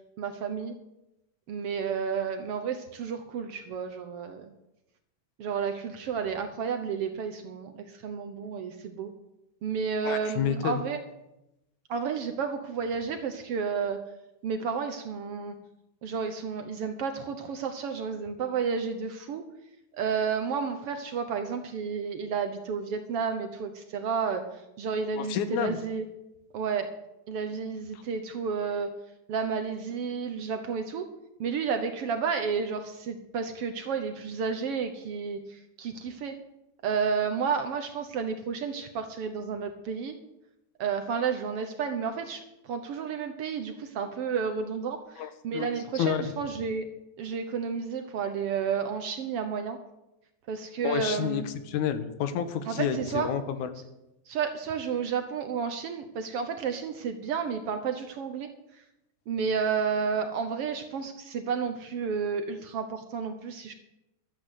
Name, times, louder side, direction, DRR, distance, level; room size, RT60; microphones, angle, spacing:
voice 1, 0.2-0.7 1.5-4.4 5.4-9.1 9.6-11.0 11.9-14.0 14.4-15.5 16.0-19.5 20.0-26.0 26.5-26.9 27.3-28.9 29.3-31.1 31.4-36.3 36.8-40.2 40.8-46.8 47.2-49.8 50.5-51.4 52.6-53.3 54.3-58.5 59.3-63.7, right 6 dB, 65° right, 6 dB, 1.5 m, -31 dB
voice 2, 10.0-10.8 25.2-25.8 45.2-45.7 46.0-46.2 50.8-53.7, left 8 dB, 80° left, 10 dB, 2.4 m, -30 dB
12.5 x 8.2 x 8.0 m, 0.91 s
omnidirectional pair, 3.5 m